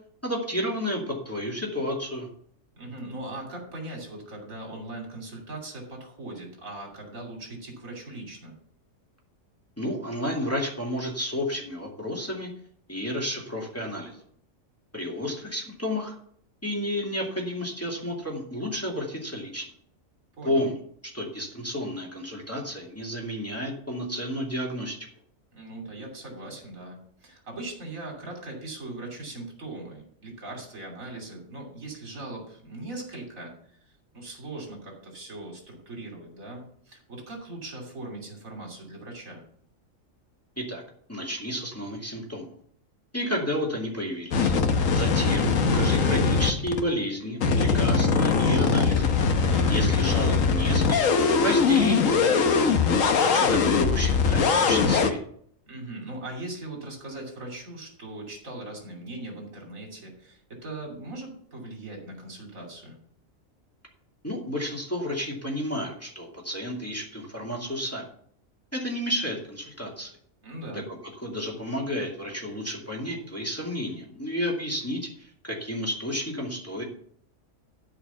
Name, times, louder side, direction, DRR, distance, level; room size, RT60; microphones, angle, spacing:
voice 1, 0.2-2.3 9.8-12.5 12.9-14.2 14.9-16.1 16.6-19.6 20.4-20.8 21.1-25.0 40.6-40.8 41.1-42.5 43.1-44.5 44.9-52.0 52.3-52.6 53.2-55.2 64.2-68.1 68.7-70.1 71.2-76.8, equal, 10° left, -2 dB, 2.3 m, -31 dB
voice 2, 2.8-8.5 20.4-20.7 25.5-33.5 34.1-39.4 49.5-49.8 55.7-63.0 70.4-70.9, right 2 dB, 75° right, 0 dB, 3.3 m, -40 dB
sound 1, 44.3-46.8 47.4-55.1, left 5 dB, 75° left, 1.4 m, -21 dB
13.0 x 5.1 x 7.0 m, 0.62 s
omnidirectional pair, 1.4 m